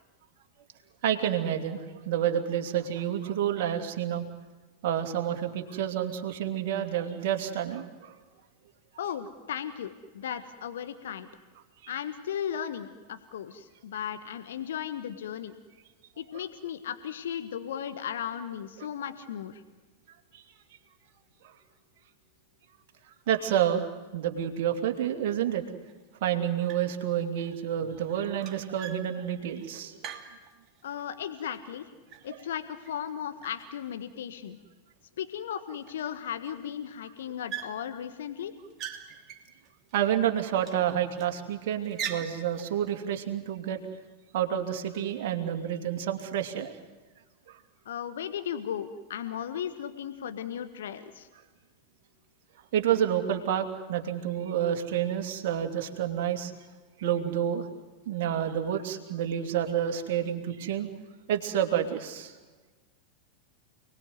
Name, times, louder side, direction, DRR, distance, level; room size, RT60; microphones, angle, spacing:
voice 1, 1.0-4.3 4.8-8.1 11.8-11.9 16.3-16.4 20.3-20.4 21.4-21.5 23.3-23.9 24.1-25.6 26.2-30.2 32.3-32.4 39.9-43.8 44.3-46.8 47.5-47.6 52.7-56.5 57.0-57.7 58.1-60.9 61.3-62.3, right 10 dB, 50° right, 4 dB, 2.9 m, -29 dB
voice 2, 9.0-11.3 11.9-15.5 16.2-19.6 30.8-31.9 32.2-34.6 35.2-38.5 47.8-51.3, left 9 dB, 60° left, 10 dB, 1.5 m, -36 dB
sound 1, 25.3-25.4 25.9-26.3 26.6-27.1 27.4-31.0 31.4-33.1 33.4-34.4 35.0-35.1 35.3-35.4 35.8-36.5 36.8-37.0 37.5-38.1 38.5-40.2 40.6-41.4 41.8-42.7, right 8 dB, 35° right, 2.9 m, -43 dB
29.0 x 20.0 x 9.6 m, 1.3 s
figure-of-eight pair, 90°, 0 cm